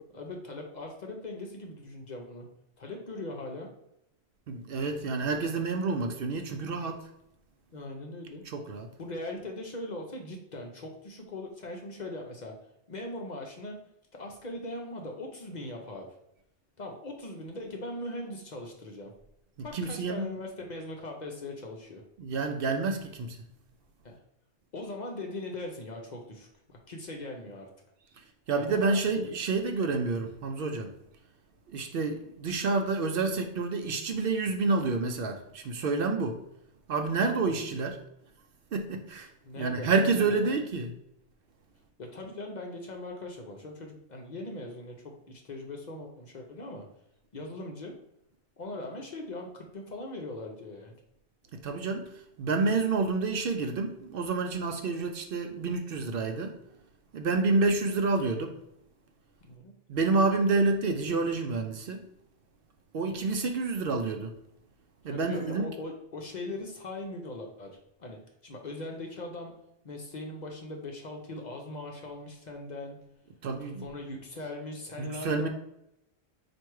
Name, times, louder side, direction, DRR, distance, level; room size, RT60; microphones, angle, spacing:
voice 1, 0.0-2.5 2.8-3.7 7.7-8.4 9.0-12.6 12.9-13.8 14.1-16.1 16.8-19.1 19.6-22.0 24.0-24.2 24.7-27.7 28.5-29.3 37.4-37.6 39.4-40.5 42.0-46.8 47.3-47.9 48.6-50.9 59.4-59.7 65.1-69.5 69.8-73.0 73.8-75.5, left 2 dB, 50° left, 1 dB, 0.7 m, -40 dB
voice 2, 4.5-7.1 8.4-8.9 19.6-20.3 22.2-23.4 28.5-30.9 31.7-36.4 36.9-38.0 38.7-39.3 39.6-40.9 51.5-56.6 57.1-58.6 59.9-62.0 62.9-64.3 65.0-65.7 73.4-73.9 75.0-75.5, right 3 dB, 65° right, 5 dB, 0.7 m, -29 dB
4.5 x 2.5 x 4.5 m, 0.79 s
omnidirectional pair, 1.1 m